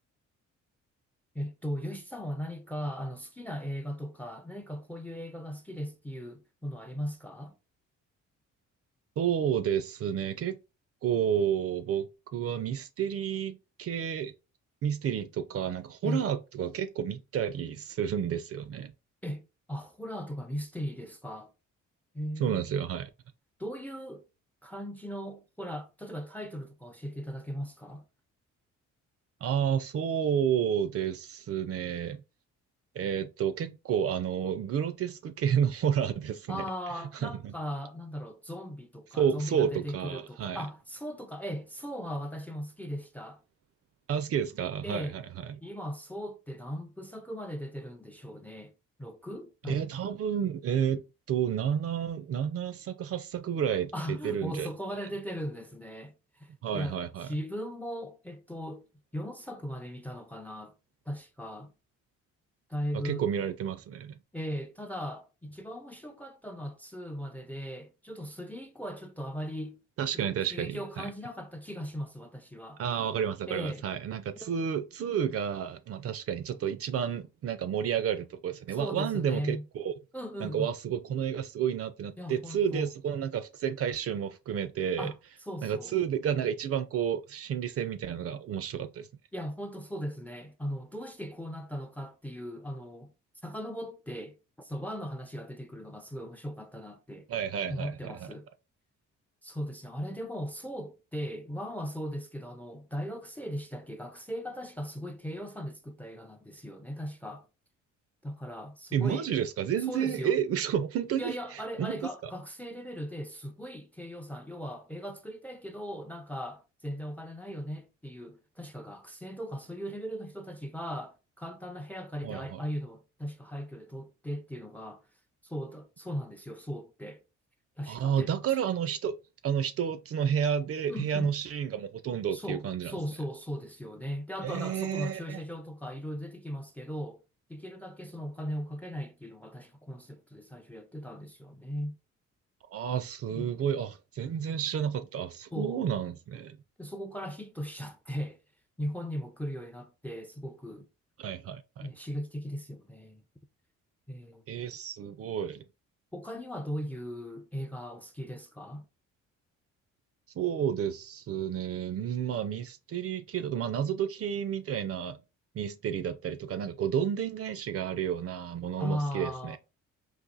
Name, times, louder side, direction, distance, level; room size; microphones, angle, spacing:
voice 1, 1.3-7.5 16.0-16.3 19.2-21.5 22.1-22.7 23.6-24.2 24.6-28.0 36.5-43.4 44.8-45.2 45.6-48.7 49.0-49.9 53.9-58.9 59.1-60.7 61.1-61.7 62.7-63.2 64.3-69.8 70.1-72.8 73.5-73.8 74.4-74.5 78.7-79.7 80.1-80.7 82.2-82.9 85.0-85.2 85.4-86.0 89.3-93.1 93.4-97.3 97.7-98.5 99.4-107.5 108.2-109.3 109.9-110.4 111.2-125.0 125.4-127.2 127.8-128.4 130.9-131.4 132.3-137.2 137.5-142.0 143.4-143.5 145.5-145.9 146.8-148.4 148.8-150.9 151.8-153.2 154.1-154.4 156.1-158.9 168.8-169.6, equal, 5° left, 0.4 m, -38 dB
voice 2, 9.2-10.6 11.0-14.3 14.8-18.9 22.4-23.1 29.4-32.2 32.9-36.7 37.2-37.5 39.1-40.6 44.1-45.5 49.7-51.0 51.3-54.7 56.6-57.3 63.0-64.2 70.0-71.1 72.8-79.9 80.4-85.1 85.6-89.1 97.3-98.3 108.9-111.9 122.2-122.6 127.9-129.2 129.4-133.0 134.4-135.4 142.7-146.6 151.2-151.9 154.5-155.6 160.4-165.2 165.5-169.6, right 8 dB, 50° right, 0.4 m, -31 dB
4.0 x 2.5 x 2.4 m
cardioid pair, 90°, 30 cm